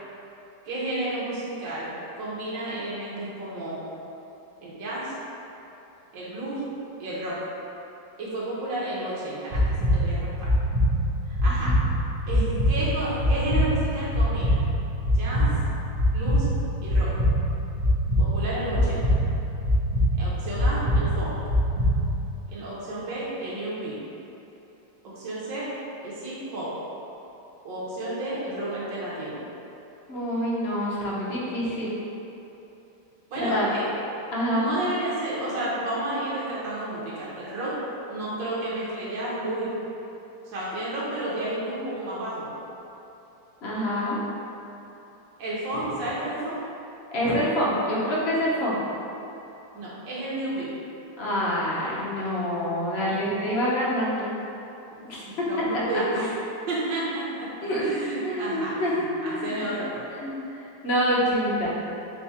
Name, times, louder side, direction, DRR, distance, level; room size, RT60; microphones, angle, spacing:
voice 1, 0.6-3.8 4.6-5.2 6.1-6.6 7.0-7.4 8.2-10.5 11.4-11.7 12.3-14.6 15.1-15.5 16.1-16.5 16.8-17.1 18.2-19.2 20.2-21.4 22.5-24.0 25.0-25.7 26.0-26.7 27.6-29.4 33.3-33.9 34.5-37.8 38.1-39.7 40.4-42.5 45.4-46.6 49.7-50.7 55.3-56.3 56.7-57.5 57.8-60.0, right 1 dB, 80° right, -8 dB, 1.6 m, -31 dB
sound 1, 9.5-22.2, equal, 35° right, 0.9 m, -24 dB
voice 2, 30.1-31.9 33.4-33.7 34.3-34.7 43.6-44.2 47.1-48.9 51.2-54.3 55.1-55.5 57.6-57.8 58.2-58.9 59.2-59.9 60.2-61.7, equal, 45° left, -7 dB, 0.9 m, -26 dB
3.6 x 3.4 x 4.2 m, 3.0 s
omnidirectional pair, 2.0 m